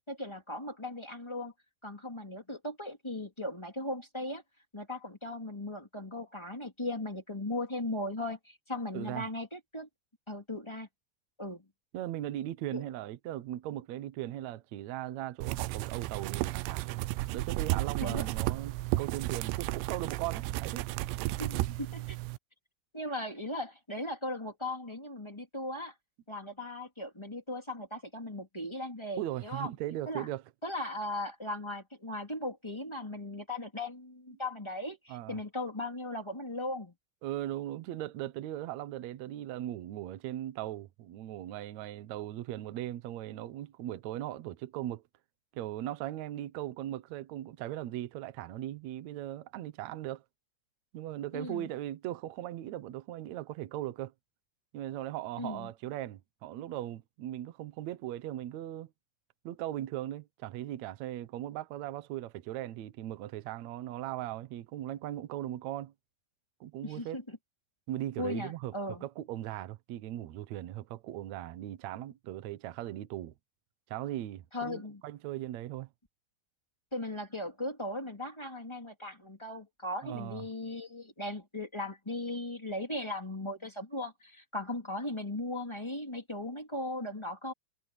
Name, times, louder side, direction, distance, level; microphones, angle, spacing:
voice 1, 0.1-1.5 1.8-4.4 4.7-9.9 10.3-10.9 11.4-11.6 12.7-12.8 18.0-18.3 21.4-22.2 22.9-25.9 26.3-29.7 30.1-30.3 30.6-36.9 51.3-51.7 55.4-55.7 66.8-67.4 68.2-69.0 74.5-75.0 76.9-87.5, left 1 dB, 10° left, 2.0 m, -38 dB
voice 2, 8.9-9.3 11.9-17.0 17.3-20.9 29.2-30.4 35.1-35.4 37.2-45.0 45.5-50.2 50.9-54.1 54.7-58.9 59.4-65.9 66.6-67.2 67.9-73.3 73.9-75.9 80.0-80.4, right 13 dB, 75° right, 1.7 m, -38 dB
sound 1, 15.4-22.4, right 18 dB, 90° right, 2.8 m, -33 dB
omnidirectional pair, 4.8 m